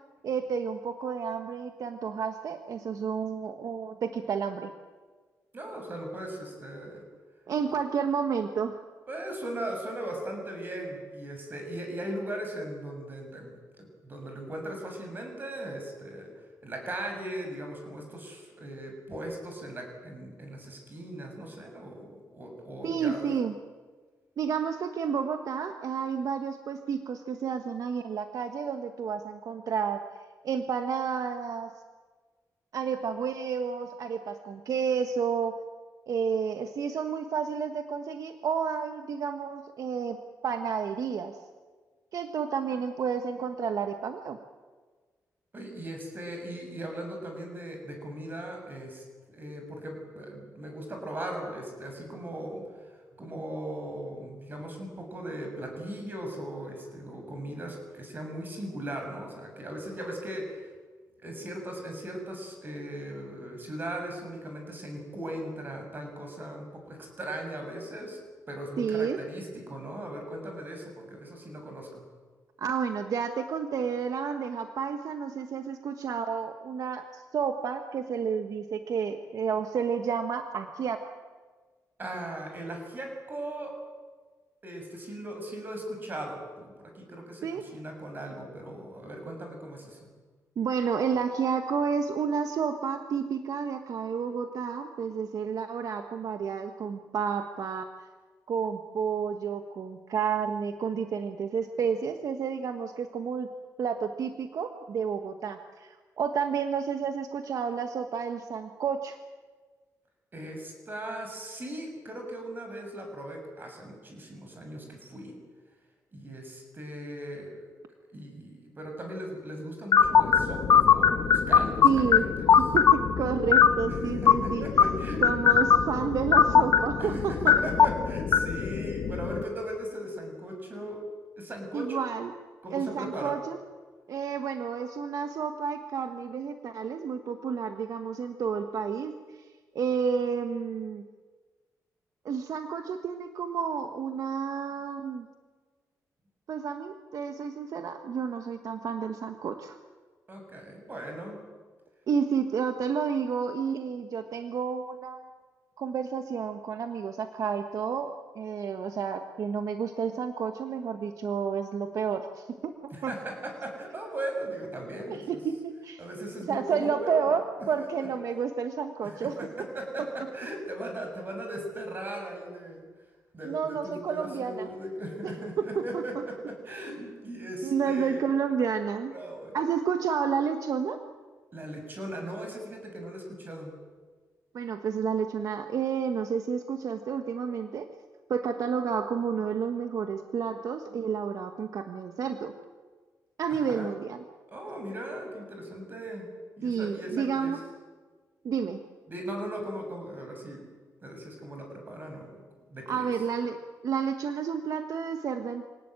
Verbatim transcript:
eh, te dio un poco de hambre y te antojaste, eso es un, un- te quita el hambre. No, o sea, lo puedes, este, En cualquier momento. pues suena, suena bastante bien y, este, y, y hay lugares en donde, te- te- donde lo encuentras fácilmente, este, en la calle, digamos, como estos eh, puestos en la, en, en las esquinas, no sé, o, o, o Sí, ya. sí. Digamos que aquí en Bogotá hay varios puesticos que se hacen ahí en la calle donde tú vas a encontrar empanadas, arepa huevos, arepas con queso. Eh, sí, son muy fáciles de conseguir. O hay, digamos, eh, panaderías que tú también puedes encontrar la arepa huevo. Oye, y este, y, y hablando también de, de comida, este, eh, porque eh, me gusta probar, este, así como, como, digamos, un poco de platillos o, este, o comidas que sean muy singular, ¿no? O sea, que a veces ya ves que en ciertas, en ciertas eh, ciudades únicamente se encuentra tal cosa un poco extraña a veces, pero es muy Sí. característico, ¿no? A ver, cuéntame de eso, porque de eso sí no conozco. Ah, bueno, ya te conté de la bandeja paisa. No sé si has escuchado una sopa que se les dice que, eh, o se le llama ajiaco. Ah, el ajiaco. Este sí lo, sí lo he escuchado. Por, por aquí creo que se ¿Sí? cocina con algo, pero a ver, cuéntame cómo es eso. Bueno, el ajiaco es una sopa típica de acá de Bogotá, pues es elaborada con varias, con papa, con pollo, con carne, con diferentes especies. Ese digamos que es como un plato típico de Bogotá. O también no sé si has escuchado la sopa del sancocho. Esta sí, creo que una vez la probé hace muchísimos años que fui. Y este, y, pero también les, les gustan mucho las sopas, ¿no? Los caldos Sí, calientes. correcto, sí, sí, sí. Somos fan de la sopa. Sí, pero a ver, cuéntame de este de sancocho. ¿Es sancocho? Igual, ¿Cómo el se prepara? sancocho, eh, bueno, es una sopa de carne y vegetales muy popular, digamos, en todo el país. Em, el sancocho tiene como una, pues a mí, te soy sincera, yo no soy tan fan del sancocho. Ok, bueno. Y si te- yo te lo digo y yo tengo una conversación con amigos acá y todo, eh, o sea, que no me gusta el sancocho, mejor dicho, es lo peor. Ah, bueno, digo, también, pues es, a veces O es sea, muy soy común, lo peor pero porque no me gusta el sancocho. te van a, te van a desterrar ahí de, de, No, de no tu soy colombiana. población. de- Y No soy este, colombiana. no, ¿Has escuchado la lechona? la lechona, no, esa fíjate que no la he escuchado. Bueno, pues la lechona, eh, no sé si escuchaste últimamente, fue catalogado como uno de los mejores platos elaborado con carne de cerdo a nivel Ajá. mundial. Oh, mira, qué interesante. Y esa, y Sí, esa digamos, es. dime, di- No, no, no, ¿cómo, cómo? A ver si me decías cómo la preparan o de a qué ver, es. la, le- la lechona es un plato de cerdo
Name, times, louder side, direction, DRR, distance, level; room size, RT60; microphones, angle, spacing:
voice 1, 0.2-4.7 7.5-8.8 22.8-23.6 24.4-30.0 30.4-31.7 32.7-35.5 36.1-40.2 40.4-41.4 42.1-44.4 68.8-69.2 72.6-81.2 87.4-87.7 90.6-97.8 98.5-103.5 103.8-109.2 121.8-122.3 122.6-124.7 125.2-127.5 131.7-132.3 132.7-133.6 134.1-139.1 139.7-141.0 142.2-145.3 146.5-149.8 152.1-155.3 155.8-162.7 163.0-163.1 165.1-166.0 166.5-167.4 167.7-169.4 173.4-174.7 175.6-176.2 177.6-179.1 179.5-181.0 184.5-187.9 188.3-192.5 193.4-194.2 196.6-197.6 198.4-198.8 202.9-205.7, right 6 dB, 65° right, 7 dB, 1.4 m, -30 dB
voice 2, 5.5-7.0 7.7-7.8 9.1-16.3 16.6-23.3 45.5-52.7 53.2-60.6 61.2-68.2 68.5-72.0 82.0-83.7 84.6-90.1 110.3-115.3 116.1-117.7 118.1-122.5 123.9-125.2 127.0-131.0 131.4-132.0 132.6-133.4 150.3-151.4 162.9-165.4 166.0-167.4 167.8-167.9 169.0-169.3 169.6-172.8 173.3-178.2 179.1-179.5 181.5-183.7 193.5-193.9 194.5-196.3 196.6-197.6 199.1-200.7 201.0-202.4 202.7-203.1, right 1 dB, 30° right, 3 dB, 6.9 m, -38 dB
sound 1, 119.9-129.4, left 7 dB, 65° left, 1.4 m, -22 dB
26.5 x 18.5 x 9.0 m, 1.4 s
wide cardioid pair, 130°, 6 cm